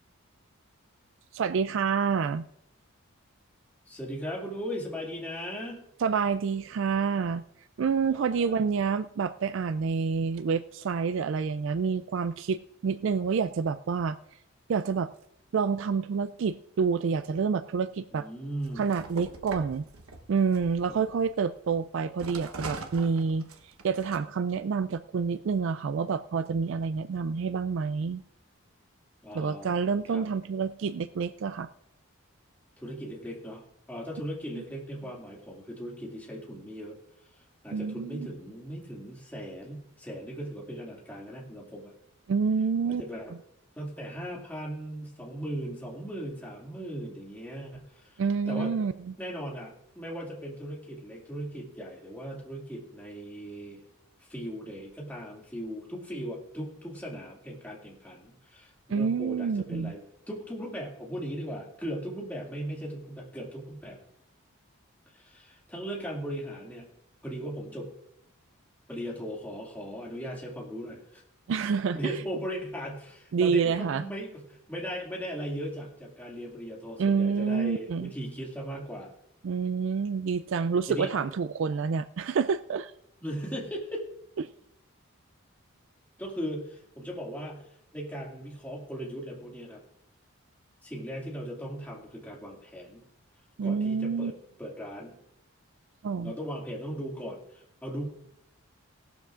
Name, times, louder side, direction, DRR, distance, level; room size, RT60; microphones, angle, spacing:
voice 1, 1.3-2.5 6.0-7.4 7.8-14.2 14.7-15.1 15.5-18.3 18.8-19.8 20.3-23.5 23.8-28.2 29.3-31.7 37.7-38.3 42.3-43.0 48.2-48.9 58.9-59.9 71.5-72.0 73.3-74.0 77.0-78.1 79.4-82.9 93.6-94.3 96.0-96.3, right 5 dB, 60° right, 14 dB, 0.3 m, -28 dB
voice 2, 3.9-5.8 8.1-8.6 18.1-18.9 20.9-21.0 29.2-29.7 30.1-30.3 32.8-37.0 37.3-41.9 42.8-43.3 43.8-48.7 49.2-53.8 54.2-64.0 65.1-66.9 67.2-67.9 68.9-71.2 71.9-79.1 80.9-81.1 83.2-84.1 86.2-89.8 90.8-93.0 93.6-94.3 94.6-95.2 96.2-98.1, equal, 5° left, -3 dB, 2.2 m, -38 dB
sound 1, 18.6-21.7 22.2-24.2, right 3 dB, 80° right, 1.2 m, -42 dB
17.5 x 12.0 x 2.5 m, 0.76 s
head